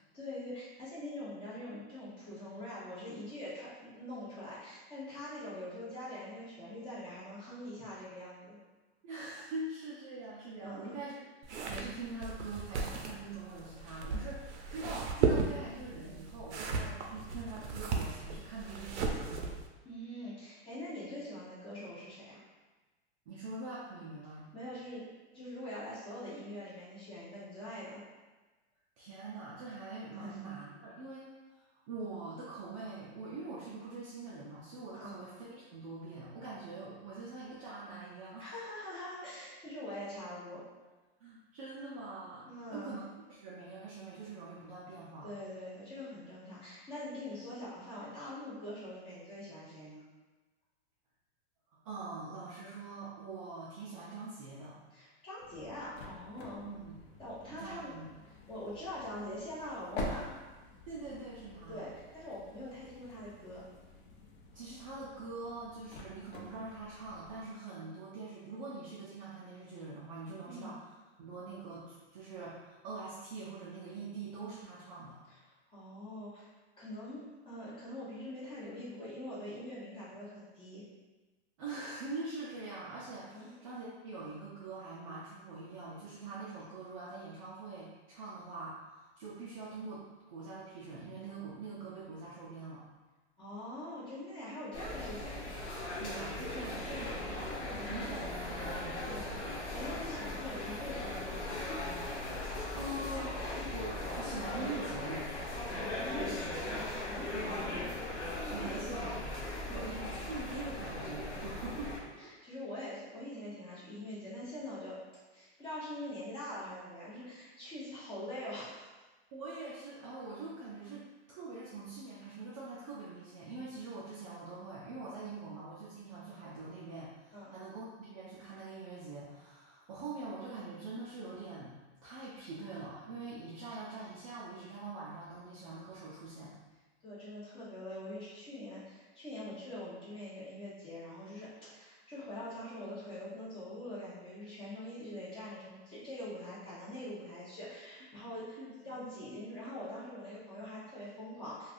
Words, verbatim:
对对，而且那种你知道这种这种土从 rap，我是一句也唱弄不出来，但是他那种有时候加点那个旋律在里面，还能哼一下这个样子。是这样，是这样。我一开始也是听他的歌，感觉他那种很差，可是知道知道威海这个人以后，我才听他的歌，才是看他的歌。嗯，哎，那你最喜欢的歌手是谁啊？你说 rap 里面吗？没有，就是就是如果要在所有的音乐里面，你选一个你最爱的。天哪，这还蛮难的，因为我的口味，我因为我是一个不追星的人嘛，所以我的口味非常多变，我感觉我就像一个渣男一样。其实我也差不多。真的吗？有可能嗯，是每个人的审美就是容易不断变化。对对对，这个很正常。那你给你缩小个范围，大陆歌手里面你最喜欢谁呢？嗯，老实说，我挺喜欢张杰的。张杰啊，哦，嗯，但我他他，你知道他吗？我我知道张杰，谢娜老公嘛，对对对，是他。对，但是我没有太听过他的歌。其实他的歌就是你可能不知道是他唱的，但是很多电视，如果你是一个经常看电视剧的人的话，你就能知道嗯，很多那个就是 O S T 或者那个 E D 都是他唱的。哦，可能，呃，可能我平时没太留意，不过因为我对音乐敏感度会很低。是这样，而且嗯张杰他有一个歌还蛮出乎我意料的，就是他那首歌如果要在演唱会唱的话，就必须要通过国家的批准，因为那个国那个歌被国家收编了。哦，真的呀，还有这样的事情，是的，这个这个很明显的国家元素。哎，那你喜欢叶云会什么歌手啊？嗯，我喜欢林俊杰。林俊杰是哪个方面的？什么类型的？有一种瞬间的感觉。其实我也我以前也挺爱去音乐节，但现在我就不知道是因为年纪大了还是怎么样，就是去一次好累哦。我也是，然后我就感觉是，特别是从去年开始，那个状态特别明显。因为其实我之前我都会，因为我在英国嘛，我就经常去海德那边，嗯，还能公那边去看那个音乐节。我后面我就感觉真的是有点太疲惫了，因为一站要站一下午，一直站到晚上，等你喜欢的歌手出现。对，真的特别累。我也是去年，去年我去了我们这边一个音乐节，然后就是，就是回到家时候我的腿都不能走路了，感觉就是全程一直得站着，从这这个舞台赶到那个舞台去，然后要挤进去。然后我当时我那个朋友还特别疯狂，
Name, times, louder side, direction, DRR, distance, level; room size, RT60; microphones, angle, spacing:
voice 1, 0.1-8.6 10.6-11.0 19.8-22.4 24.5-25.0 25.3-28.0 30.2-30.3 34.9-35.2 38.4-40.6 42.5-42.9 45.2-50.0 54.9-56.7 57.2-57.9 58.5-60.3 61.7-63.7 70.5-70.7 75.7-76.5 76.8-80.8 83.3-83.5 93.4-95.5 97.7-98.0 99.1-101.6 105.7-107.9 108.2-109.0 109.7-109.9 112.2-115.0 115.3-118.9 127.3-127.5 137.0-148.6 148.8-151.7, left 1 dB, 15° left, -9 dB, 0.9 m, -44 dB
voice 2, 9.0-19.5 23.3-24.5 29.0-38.5 41.2-43.0 43.3-45.3 51.7-54.8 56.6-57.0 57.5-58.2 60.9-61.9 64.5-70.9 71.2-75.2 81.6-92.8 96.0-99.4 102.8-103.4 103.7-105.3 107.3-107.7 108.5-109.4 109.7-112.3 119.3-121.0 121.4-131.8 132.0-136.6 148.6-149.0, right 3 dB, 30° right, -7 dB, 0.4 m, -44 dB
sound 1, 11.4-19.7, right 4 dB, 80° right, 0.6 m, -35 dB
sound 2, 55.4-67.4, left 1 dB, 65° left, 0.6 m, -47 dB
sound 3, 94.7-112.0, left 2 dB, 90° left, 0.9 m, -39 dB
3.2 x 2.3 x 2.5 m, 1.2 s
hypercardioid pair, 145°, 34 cm